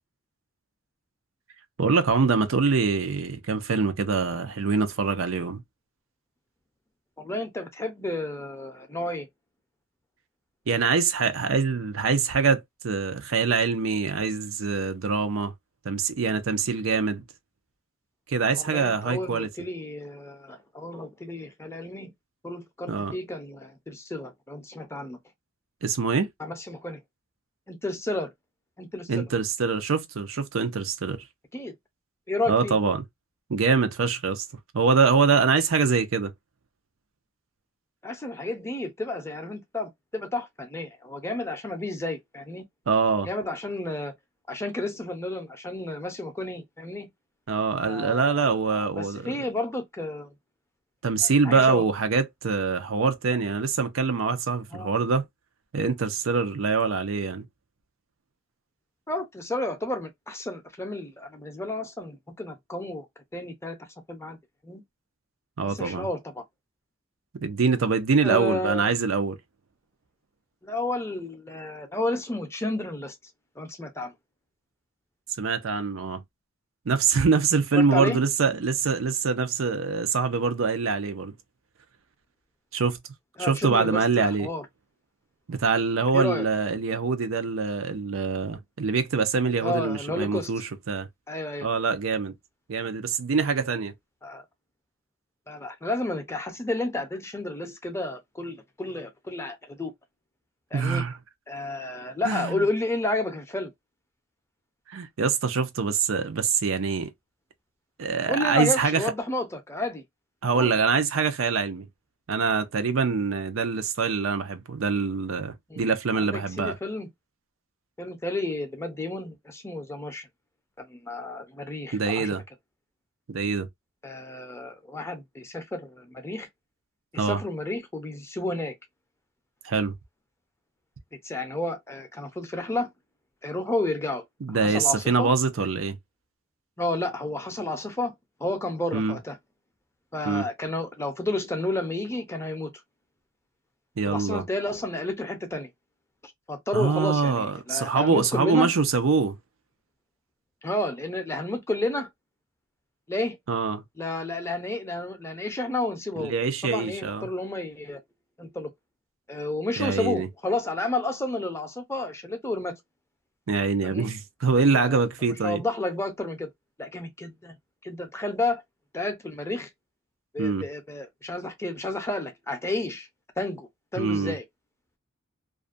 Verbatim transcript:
بقول لك عمدة، ما تقول لي كام فيلم كده حلوين اتفرج عليهم. والله انت بتحب آه، نوع ايه؟ يعني عايز ح... عايز عايز حاجة خيال علمي، عايز دراما، تمثيل يعني تمثيل جامد كده، عايز والله حاجة انت هاي اول ما قلت كواليتي. لي آه، اول ما قلت لي خيال علمي، كل اللي فكرت اه، فيه كان انترستيلر، لو انت سمعت عنه. اسمه ايه؟ مع ماسيو ماكوني. انترستيلر. انترستيلر. انترستيلر، شفته شفته انترستيلر. اكيد. ايه رايك اه فيه؟ طبعا، جامد فشخ يا اسطى. هو ده هو ده انا عايز حاجة زي كده. احسن الحاجات دي بتبقى زي، عارف انت، بتبقى بتبقى تحفه فنيه. هو جامد عشان ما فيش زيه، فاهمني؟ اه جامد عشان آه، عشان كريستوفر نولان، عشان ماسيو ماكوني، فاهمني؟ اه ال- لا لا و... آه بس و... في برضك آه، تمثيل حاجه بقى شبهه. وحاجات، آه، حوار تاني. انا لسه متكلم مع واحد صاحبي في اه الحوار ده. انترستيلر لا يعلى عليه يعني. اه انترستيلر يعتبر من احسن الافلام اللي انا بالنسبه لي، انا اصلا ممكن ارقمه كتاني تالت احسن فيلم عندي، فاهمني؟ اه بس مش طبعا. الاول طبعا. اديني طب اديني الاول بقى، انا آه عايز الاول. الاول آه الاول اسمه تشندرن ليست، لو انت سمعت عنه. سمعت عنه اه. نفس نفس اتفرجت الفيلم برضو، عليه. لسه لسه لسه نفس صاحبي برضو قايل لي عليه برضو. شفته اه شفته بعد تشندرن ما قال ليست لي عليه. حوار. بتاع اللي هو ايه ال- رايك؟ اليهودي ده، ال- ال- اللي بيكتب اسامي اليهود اللي اه مش ما الهولوكوست. يموتوش وبتاع. ايوه ايوه. اه لا، جامد جامد، بس اديني حاجة تانية. آه لا لا، احنا لازم نك- حسيت ان انت عديت تشندرن ليست كده بكل بكل بكل هدوء، فاهمني؟ آه لا، قول قول لي ايه اللي عجبك في الفيلم. يا اسطى شفته، بس بس يعني، آه، قول لي ايه اللي عايز عجبكش، حاجة خ... وضح نقطك عادي. هقول لك، قول. انا عايز حاجة خيال علمي. انا تقريبا ده الستايل اللي انا بحبه، ده ال... دي مم. الافلام اللي عندك سيدي بحبها. فيلم فيلم تالي لمات ديمون اسمه ذا مارشن. كان آه، المريخ ده او حاجه ايه شبه ده؟ كده. ده ايه ده؟ آه واحد بيسافر المريخ. اه، بيسافروا المريخ وبيسيبوه هناك. حلو. بيتس- يعني هو آه كان المفروض في رحله يروحوا ويرجعوا. ده إيه، حصل السفينة عاصفه. باظت ولا ايه؟ اه لا، هو حصل عاصفه. هو كان بره في امم. وقتها. امم. فكانوا لو فضلوا استنوه لما يجي كانوا هيموتوا. العاصفه يلا. بتاعي اصلا نقلته لحته تانيه. فاضطروا خلاص، يعني اه، لا لا صحابه هنموت صحابه كلنا. مشوا وسابوه. اه لان لا هنموت كلنا. ليه؟ اه، لا لا لا هنعي- لا لا هنعيش احنا ونسيبه اللي هو. يعيش طبعا يعيش ايه، اه. اضطروا ان هم ي- ينطلقوا. آه، يا ومشوا وسابوه عيني، خلاص، على امل اصلا ان العاصفه شلته ورمته. يا عيني يا ابني. فاهمني؟ طب ايه اللي آه، عجبك فيه فمش طيب؟ هوضح لك بقى اكتر من كده. لا جامد جدا جدا. تخيل بقى انت قاعد في المريخ. ب... ب... امم. ب... مش عايز احكي، مش عايز احرق لك. هتعيش، هتنجو هتنجو امم. ازاي؟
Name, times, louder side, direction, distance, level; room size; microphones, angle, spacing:
voice 1, 1.8-5.6 10.7-15.5 15.8-17.2 18.3-19.5 22.9-23.2 25.8-26.3 29.1-31.2 32.5-33.0 33.5-34.4 34.7-36.3 42.9-43.3 47.5-49.4 51.0-55.2 55.7-57.5 65.6-66.1 67.4-69.4 75.4-76.2 76.9-81.3 82.7-83.0 83.4-84.5 85.5-91.1 91.6-92.3 92.7-93.9 100.7-101.2 102.2-102.6 104.9-107.1 108.0-109.1 110.4-111.9 112.3-116.8 121.9-122.4 123.3-123.7 127.2-127.4 129.6-129.9 134.4-136.0 138.9-139.2 140.2-140.5 144.0-144.4 146.7-149.4 153.5-153.8 156.2-157.3 159.8-160.3 163.5-165.6 170.4-170.7 174.0-174.3, right 5 dB, 90° right, 0.5 m, -24 dB
voice 2, 7.2-9.3 18.6-22.1 22.4-25.2 26.4-27.0 27.7-28.3 28.8-29.3 31.5-31.7 32.3-32.8 38.0-42.6 43.2-44.1 44.5-47.1 47.8-50.3 51.2-51.8 54.7-54.9 59.1-63.1 63.3-63.8 64.1-64.4 64.6-64.8 65.7-66.4 68.2-69.0 70.6-73.2 73.6-74.1 77.7-78.2 83.4-84.7 86.1-86.5 89.6-90.5 91.3-91.7 94.2-94.4 95.5-99.9 100.7-101.0 101.5-103.7 108.3-110.0 110.5-110.7 115.7-117.1 118.0-120.3 120.8-122.3 124.0-126.5 127.1-128.7 131.2-132.9 133.4-134.2 134.6-135.3 136.8-138.1 138.4-139.4 140.1-142.7 144.1-145.7 146.5-148.7 150.6-152.1 153.1-153.4 154.0-156.3 156.6-158.0 158.4-158.7 159.3-162.7 163.9-164.1 164.8-165.0 165.4-166.5 166.8-167.6 167.8-168.6 168.9-169.7 170.3-173.1 173.4-174.4, left 2 dB, 15° left, 0.5 m, -31 dB
2.4 x 2.1 x 2.4 m
head